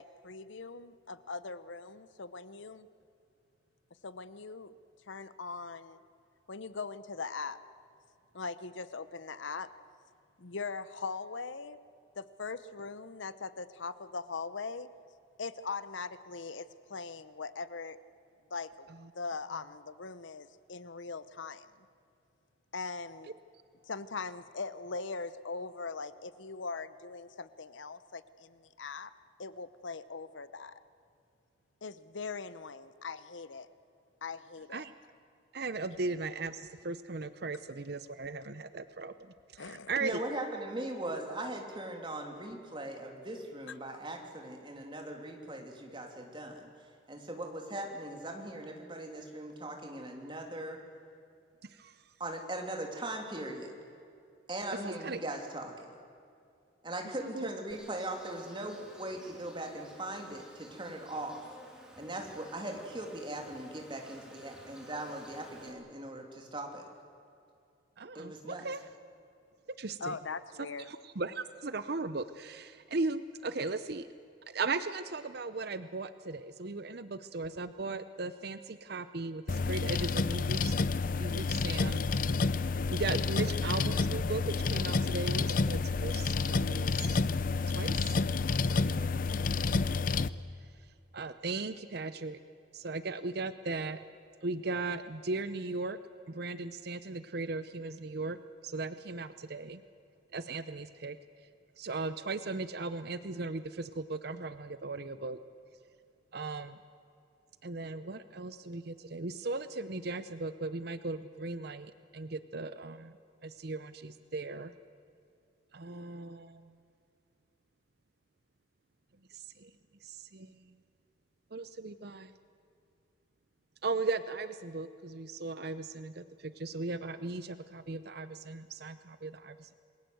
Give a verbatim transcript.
preview of other rooms. So when you, so when you turn on, when you go into the app, like you just open the app, your hallway, the first room that's at the top of the hallway, it's automatically, it's playing whatever like the um the room is in real time. And sometimes it layers over, like if you are doing something else like in the app, it will play over that. It's very annoying. I hate it. I hate it. I, I haven't updated my apps since the first coming of Christ, so maybe that's why I haven't had that problem. All right. Yeah, what happened to me was I had turned on replay of this room by accident in another replay that you guys had done. And so what was happening is I'm hearing everybody in this room talking in another, on a, at another time period. And I'm hearing you guys talking. And I couldn't turn the replay off. There was no way to go back and find it to turn it off. And that's what, I had to kill the app and then get back into the app and download the app again in order to stop it. Oh, it was nuts. Okay. Interesting. Oh, that's sounds weird. But it sounds like a horror book. Anywho, okay, let's see. I'm actually going to talk about what I bought today. So we were in a bookstore, so I bought the fancy copy with the straight edges and the stamp. We got Mitch Albom's new book, which came out today. It's twice. Uh, thank you, Patrick. So I got, we got that. We got Dear New York, Brandon Stanton, the creator of Humans New York. So that came out today. That's Anthony's pick. So, uh, Twice on Mitch Albom. Anthony's going to read the physical book. I'm probably going to get the audio book. Um, and then what else did we get today? We saw the Tiffany Jackson book, but we might go to Greenlight and get the, um, I see her when she's there. Um, let me see. Let me see. What else did we buy? Oh, we got the Iverson book because we saw Iverson and got the picture. So we have, we each have a copy of the Iverson, signed copy of the Iverson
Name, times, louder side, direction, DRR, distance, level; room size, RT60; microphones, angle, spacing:
voice 1, 0.0-2.9 4.0-4.8 5.1-6.0 6.5-7.6 8.3-9.7 10.4-11.8 12.1-14.9 15.4-18.0 18.5-18.9 19.1-21.9 22.7-23.3 23.9-29.1 29.4-30.7 31.8-33.7 34.2-34.9 39.6-39.9 43.8-44.0 70.0-70.9, left 4 dB, 75° left, 15 dB, 0.9 m, -40 dB
voice 2, 35.5-40.2 51.6-52.0 54.8-55.2 57.2-57.5 68.0-68.9 69.7-70.2 70.9-74.1 74.5-80.8 81.2-82.0 82.4-82.5 82.9-87.2 87.8-88.2 88.8-89.6 90.1-90.2 91.1-92.4 92.7-94.0 94.4-96.0 96.3-98.4 98.6-99.8 100.3-101.2 101.8-105.4 106.3-106.8 107.6-113.2 113.4-114.7 115.7-116.7 119.3-119.7 120.0-120.7 121.5-122.3 123.8-129.7, right 3 dB, 55° right, 12 dB, 0.7 m, -37 dB
voice 3, 40.0-46.7 47.1-50.8 52.2-53.8 54.5-55.9 56.8-61.4 62.0-66.8 68.1-68.6, right 1 dB, 25° right, 2 dB, 3.0 m, -40 dB
Insect, 57.7-65.7, equal, 5° right, 3.4 m, -54 dB
sound 1, 79.5-90.3, left 4 dB, 45° left, 0.5 m, -29 dB
28.0 x 21.0 x 7.9 m, 2.5 s
head